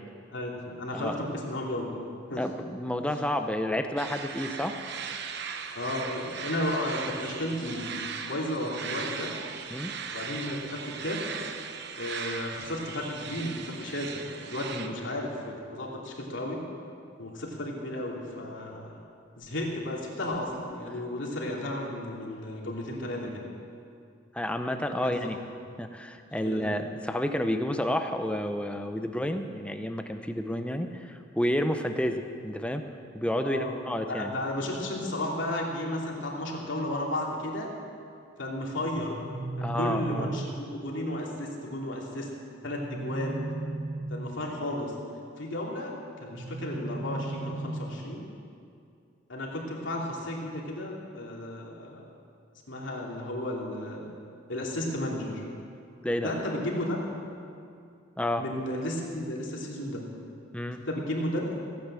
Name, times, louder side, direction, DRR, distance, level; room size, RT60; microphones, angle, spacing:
voice 1, 0.3-2.0 2.3-2.4 5.7-7.9 8.2-9.3 10.1-11.2 12.0-16.6 17.2-19.0 19.4-23.4 25.0-25.3 26.4-26.8 33.4-33.8 34.1-37.7 38.4-39.2 39.6-42.3 42.6-43.5 44.1-44.9 45.4-45.9 46.2-48.3 49.3-52.0 52.7-54.1 54.5-55.4 56.2-57.0 58.4-60.0 60.7-61.5, left 1 dB, 70° left, -2 dB, 2.8 m, -33 dB
voice 2, 2.4-4.8 9.7-9.9 14.7-15.0 24.3-25.4 25.8-32.8 33.1-34.4 39.6-40.3 56.0-56.3 58.2-58.4 60.5-60.8, left 1 dB, 5° left, 6 dB, 0.7 m, -30 dB
sound 1, 4.0-14.9, right 6 dB, 60° right, 0.9 m, -38 dB
sound 2, 38.9-40.9 42.6-44.6 46.3-48.3, right 2 dB, 25° right, 0.5 m, -36 dB
16.5 x 9.3 x 7.5 m, 2.4 s
head